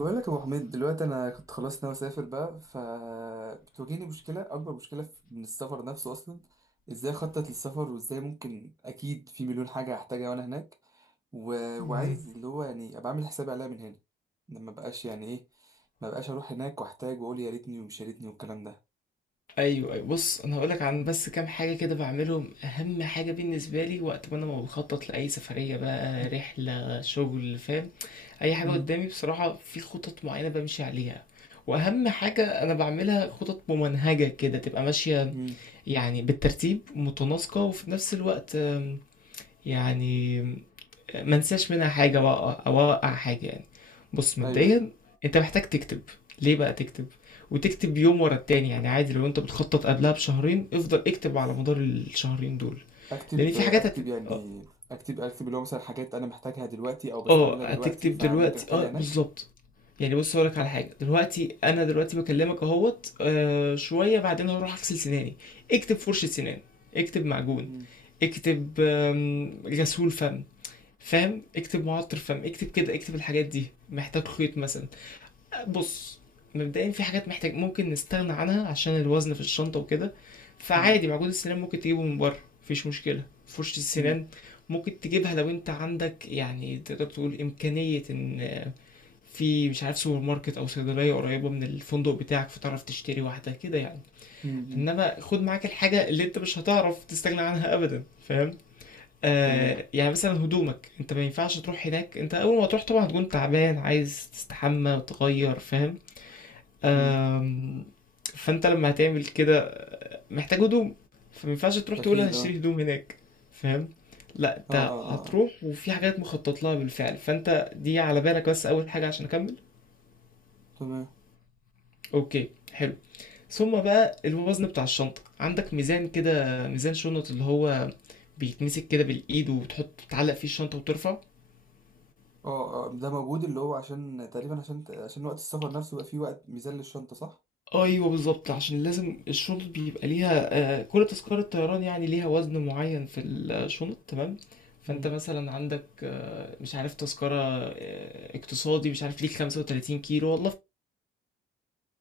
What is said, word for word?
بقول لك يا ابو حميد، دلوقتي انا كنت خلاص ناوي اسافر بقى، فبتواجهني مشكله، اكبر مشكله في- من السفر نفسه اصلا. ازاي اخطط للسفر، وازاي ممكن، اكيد في مليون حاجه هحتاجها وانا هناك. و... وعايز مم. اللي هو يعني ابقى عامل حسابي عليها من هنا، لما بقاش يعني ايه، ما بقاش اروح هناك واحتاج واقول يا ريتني ومش يا ريتني والكلام ده. ايوه ايوه، بص انا هقولك عن بس كام حاجه كده بعملهم. اهم حاجه بالنسبه لي وقت ما انا ما بخطط لاي سفريه بقى، رحله شغل، فاهم؟ اي حاجه مم. قدامي بصراحه في خطط معينه بمشي عليها. واهم حاجه انا بعملها خطط ممنهجه كده تبقى ماشيه، مم. يعني بالترتيب متناسقه، وفي نفس الوقت آم، يعني ما انساش منها حاجه بقى او اوقع حاجه يعني. بص ايوه ايوه. مبدئيا انت محتاج تكتب. ليه بقى تكتب؟ وتكتب يوم ورا التاني، يعني عادي لو انت بتخطط قبلها بشهرين افضل اكتب على مدار الشهرين دول. لان اكتب في حاجات هت... اكتب اه يعني اكتب اكتب اللي هو مثلا حاجات انا محتاجها دلوقتي او بستعملها اه دلوقتي، هتكتب فممكن دلوقتي، احتاجها اه هناك. بالظبط. يعني بص هقولك على حاجه، دلوقتي انا دلوقتي بكلمك اهوت، آه شويه بعدين هروح اغسل سناني. اكتب فرشه سنان، اكتب معجون، مم. اكتب آم، غسول فم، فاهم؟ اكتب معطر فم، اكتب كده، اكتب الحاجات دي. محتاج خيط مثلا. بص مبدئيا في حاجات محتاج ممكن نستغنى عنها عشان الوزن في الشنطة وكده. مم. فعادي معجون السنان ممكن تجيبه من بره، مفيش مشكلة. فرشة مم. السنان ممكن تجيبها لو انت عندك يعني تقدر تقول إمكانية ان في مش عارف سوبر ماركت او صيدلية قريبة من الفندق بتاعك فتعرف تشتري واحدة كده يعني. مم. انما خد معاك الحاجة اللي انت مش هتعرف تستغنى عنها ابدا، فاهم؟ تمام. آه يعني مثلا هدومك انت ما ينفعش تروح هناك، انت اول ما تروح طبعا هتكون تعبان عايز تستحمى وتغير، فاهم؟ مم. آم، فانت لما هتعمل كده محتاج هدوم. فما ينفعش تروح تقول انا اكيد هشتري اه. هدوم هناك، فاهم؟ لا اه انت اه اه آه. هتروح وفي حاجات مخطط لها بالفعل، فانت دي على بالك بس اول حاجة عشان اكمل. تمام. اوكي حلو. ثم بقى الوزن بتاع الشنطة، عندك ميزان كده، ميزان شنط اللي هو بيتمسك كده بالايد وتحط تعلق فيه الشنطة وترفع. اه اه، ده موجود، اللي هو عشان تقريبا عشان عشان وقت السفر نفسه يبقى فيه وقت ميزان للشنطة، صح؟ ايوه بالظبط، عشان لازم الشنط بيبقى ليها آه، كل تذكرة طيران يعني ليها وزن معين في الشنط، تمام؟ فانت مم. مثلا عندك آه، مش عارف تذكرة آه، اقتصادي، مش عارف ليك خمسة وتلاتين كيلو والله.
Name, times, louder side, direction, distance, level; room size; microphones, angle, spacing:
voice 1, 0.0-6.4 6.9-10.7 10.9-11.1 11.3-14.0 14.5-18.8 26.2-26.4 28.6-28.9 35.3-35.6 44.4-44.8 53.1-59.0 67.6-67.9 80.7-80.9 84.0-84.2 94.4-94.9 99.5-99.7 106.9-107.1 112.0-112.5 114.7-115.4 120.8-121.1 132.4-137.4 144.9-145.1, right 2 dB, 15° right, 0.6 m, -35 dB
voice 2, 11.8-12.2 19.6-35.3 35.6-39.0 39.3-40.6 41.1-44.9 45.2-53.9 57.3-59.3 60.0-66.6 66.9-67.7 67.9-75.2 75.5-76.2 76.5-84.2 84.7-88.7 89.3-94.4 94.7-107.8 108.3-109.9 110.3-110.9 111.3-113.0 113.5-113.9 114.4-119.6 122.1-125.1 125.4-129.9 130.1-131.2 137.7-144.4 144.8-150.5, left 4 dB, 45° left, 0.7 m, -27 dB
3.3 x 2.7 x 2.4 m
cardioid pair, 90°, 20 cm